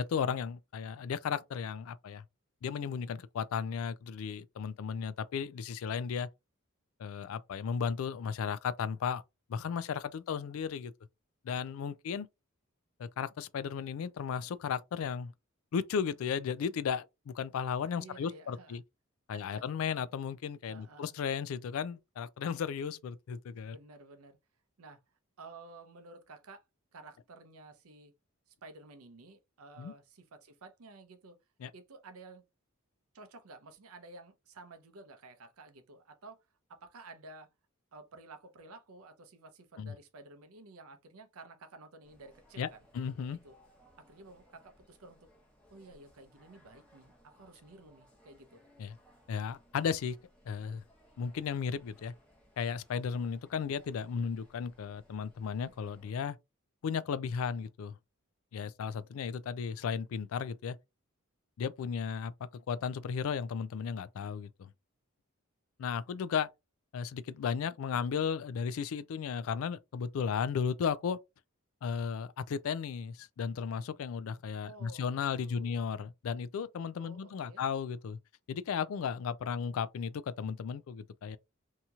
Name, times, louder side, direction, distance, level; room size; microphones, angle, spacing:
voice 1, 0.0-2.2 2.6-6.3 7.0-9.2 9.5-10.9 11.4-12.3 13.0-15.3 15.7-18.8 19.3-23.8 29.8-29.9 31.6-31.7 39.8-39.9 42.6-42.7 42.9-43.4 48.8-49.0 49.3-50.2 50.5-50.8 51.2-52.1 52.6-56.4 56.8-58.0 58.5-60.8 61.6-64.7 65.8-66.5 66.9-71.2 71.8-78.2 78.5-81.4, left 6 dB, 75° left, 0.3 m, -35 dB
voice 2, 18.0-18.8 19.3-19.6 20.7-21.1 23.6-24.4 24.8-25.0 25.4-26.7 26.9-28.1 28.5-31.4 31.7-32.4 33.1-37.5 37.9-42.9 43.3-43.5 44.0-45.3 45.7-48.6 74.6-75.7 77.0-77.6, right 3 dB, 85° right, 0.6 m, -53 dB
sound 1, 42.0-56.1, equal, 5° left, 0.8 m, -64 dB
2.8 x 2.8 x 2.3 m
head